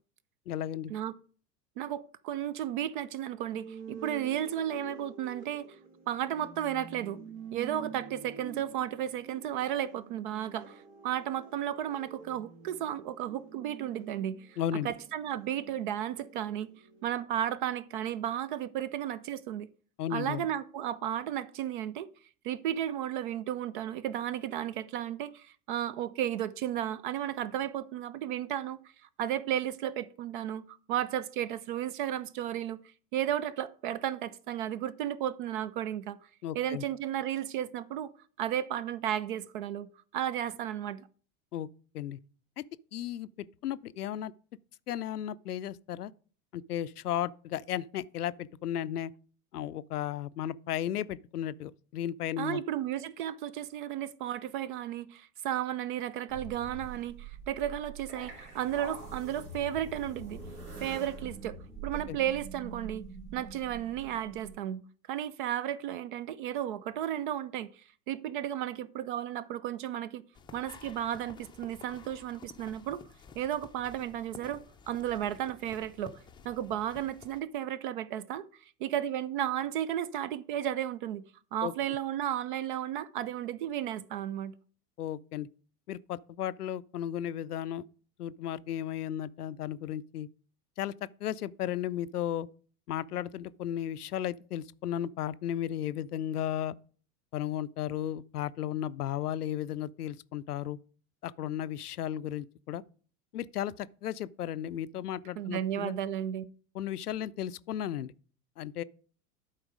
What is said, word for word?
ఎలాగండి? నాకు నాకొక్క కొంచెం బీట్ నచ్చిందనుకోండి. ఇప్పుడు రీల్స్ వల్ల ఏమైపోతుందంటే, పాట మొత్తం వినట్లేదు. ఏదో ఒక ముప్పై సెకండ్స్, నలభై ఐదు సెకండ్స్ వైరల్ అయిపోతుంది బాగా. పాట మొత్తంలో కూడా మనకొక హుక్ సాంగ్, ఒక హుక్ బీట్ ఉండిద్దండి. ఆ అవునండి. ఖచ్చితంగా ఆ బీట్ డాన్స్‌కి కానీ, మనం పాడటానికి కానీ బాగా విపరీతంగా నచ్చేస్తుంది. అవునండి. అలాగా అవును. నాకు ఆ పాట నచ్చింది అంటే, రిపీటెడ్ మోడ్‌లో వింటూ ఉంటాను. ఇక దానికి దానికి ఎట్లా అంటే ఆహ్, ఓకే. ఇదొచ్చిందా అని మనకు అర్థమైపోతుంది కాబట్టి వింటాను. అదే ప్లే లిస్ట్‌లో పెట్టుకుంటాను. వాట్సాప్ స్టేటస్‌లు, ఇన్‌స్టాగ్రామ్ స్టోరీలు ఏదో ఒకటి అట్లా పెడతాను ఖచ్చితంగా. అది గుర్తుండిపోతుంది నాకు కూడా ఇంకా. ఓకే. ఏదైనా చిన్న చిన్న రీల్స్ చేసినప్పుడు అదే పాటను ట్యాగ్ జేసుకోవడాలు అలా చేస్తాననమాట. ఓకే అండి. అయితే ఈ పెట్టుకున్నప్పుడు ఏమన్నా ట్రిక్స్ గాని ఏమన్నా ప్లే చేస్తారా? అంటే షార్ట్‌గా ఎంటనే ఇలా పెట్టుకున్న వెంటనే ఆహ్, ఒక మన పైనే పెట్టుకున్నట్టుగా స్క్రీన్ పైన ఆ! మొ ఇప్పుడు మ్యూజిక్ యాప్స్ వచ్చేసినాయి కదండీ. స్పాటిఫై గానీ, సావన్ అని, రకరకాల గానా అని రకరకాలొచ్చేసాయి. అందులోలో అందులో ఫేవరెట్ అని ఉండిద్ది. Favourite list. ఇప్పుడు మన ఓకే. ప్లే లిస్ట్ అనుకోండి. నచ్చినవన్నీ యాడ్ చేస్తాము. కానీ ఫేవరెట్‌లో ఏంటంటే ఏదో ఒకటో, రెండో ఉంటాయి. రిపీటెడ్‌గా మనకెప్పుడు కావాలంటే అప్పుడు కొంచెం మనకి మనసుకి బాధ అనిపిస్తుంది, సంతోషం అనిపిస్తుంది అన్నప్పుడు ఏదో ఒక పాట వింటాను చూసారు? అందులో పెడతాను ఫేవరెట్‌లో. నాకు బాగా నచ్చిందంటే ఫేవరెట్‌లో పెట్టేస్తా. ఇక అది వెంటనే ఆన్ చేయగానే స్టార్టింగ్ పేజ్ అదే ఉంటుంది. ఓకే. ఆఫ్‌లైన్‌లో ఉన్నా, ఆన్‌లైన్‌లో ఉన్నా అదే ఉండిద్ది. వినేస్తా అనమాట. ఓకే అండి. మీరు కొత్త పాటలు కనుగొనే విధానం, సూటి మార్గం ఏమయ్యిందట దాని గురించి చాలా చక్కగా చెప్పారండి. మీతో మాట్లాడుతుంటే కొన్ని విషయాలైతే తెలుసుకున్నాను. పాటని మీరు ఏ విధంగా కనుగొంటారు? పాటలో ఉన్న భావాలు ఏ విధంగా తెలుసుకుంటారు? అక్కడున్న విషయాల గురించి కూడా మీరు చాలా చక్కగా చెప్పారండి. మీతో మాట్లాడుతున్నప్పుడు కూడా ధన్యవాదాలండి. కొన్ని విషయాలు నేను తెలుసుకున్నానండి. అంటే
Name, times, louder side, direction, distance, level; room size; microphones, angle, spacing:
voice 1, 0.5-0.9 14.6-14.9 20.0-20.5 36.4-36.8 41.5-41.7 41.9-42.2 42.6-42.7 42.9-44.3 44.9-46.1 46.5-49.1 49.5-52.6 62.1-62.2 81.6-81.7 85.0-85.5 85.9-87.8 88.2-90.3 90.8-90.9 91.2-92.5 92.9-96.7 97.3-100.8 101.2-102.8 103.3-105.9 106.7-108.1 108.6-108.8, left 11 dB, 70° left, 0.5 m, -34 dB
voice 2, 1.8-5.8 6.1-7.2 7.5-14.6 14.8-16.7 17.0-19.7 20.1-22.1 22.4-28.8 29.2-32.8 33.1-36.2 36.6-38.1 38.4-41.1 52.4-60.4 60.8-61.6 61.8-63.0 63.3-64.8 65.1-67.7 68.1-70.2 70.5-73.0 73.4-76.2 76.4-78.4 78.8-81.2 81.5-84.5 105.4-106.5, right 11 dB, 35° right, 0.4 m, -34 dB
sound 1, 3.4-17.1, right 5 dB, 55° right, 2.2 m, -48 dB
sound 2, 56.3-64.5, right 4 dB, 70° right, 2.7 m, -44 dB
sound 3, 70.3-77.4, left 5 dB, 10° left, 0.6 m, -52 dB
11.5 x 4.5 x 4.9 m
figure-of-eight pair, 80°, 47 cm